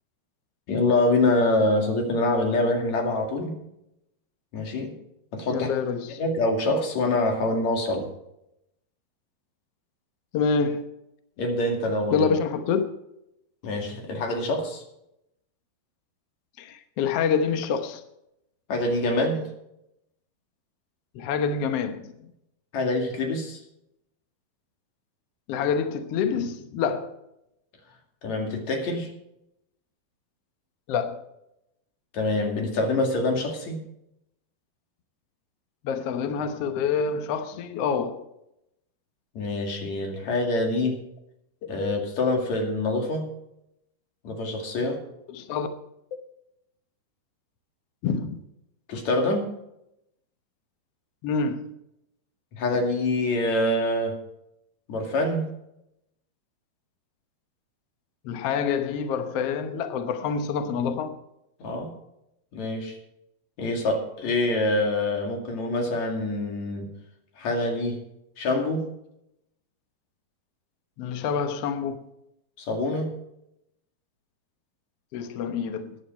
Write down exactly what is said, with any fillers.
يلا بينا يا صديقي نلعب اللعبة اللي نلعبها على طول. ماشي. هتحط حاجة يلا يا في ريس. دماغك أو شخص وأنا هحاول نوصل. تمام. ابدأ أنت لو يلا يا باشا، جاي. انا حطيت. ماشي، الحاجة دي شخص؟ الحاجة دي مش شخص. الحاجة دي جماد؟ الحاجة دي جماد. الحاجة دي تتلبس؟ الحاجة دي بتتلبس؟ لا. تمام، بتتاكل؟ لا. تمام، بنستخدمها استخدام شخصي؟ بستخدمها استخدام شخصي اه. ماشي، الحاجة دي آه، بتستخدم في النظافة، النظافة الشخصية؟ بتستخدم. تستخدم. امم الحاجة دي آه، برفان؟ الحاجة دي برفان؟ لا، هو البرفان بيستخدم في النظافة. اه. ماشي. ايه صح ايه آه، ممكن نقول مثلا الحاجة دي شامبو؟ اللي شبه الشامبو. صابونة؟ تسلم ايدك.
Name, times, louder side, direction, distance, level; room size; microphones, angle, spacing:
voice 1, 0.7-3.6 4.5-4.9 5.3-5.7 6.2-8.1 11.4-12.3 13.6-14.8 18.7-19.4 22.7-23.6 28.2-29.1 32.1-33.8 39.3-41.0 41.7-43.3 44.2-45.0 48.9-49.5 52.6-54.2 54.9-55.5 61.6-61.9 62.5-63.0 63.6-66.9 67.4-68.0 68.4-68.8 72.6-73.1, left 2 dB, 50° left, 3.4 m, -25 dB
voice 2, 5.5-6.2 10.3-10.9 12.1-12.8 16.6-18.0 21.1-22.3 25.5-27.2 30.9-31.2 35.8-38.2 45.3-45.7 48.0-48.4 51.2-51.7 58.2-61.2 71.0-72.1 75.1-76.0, left 6 dB, 90° left, 1.3 m, -27 dB
15.0 x 10.0 x 4.5 m
omnidirectional pair, 4.4 m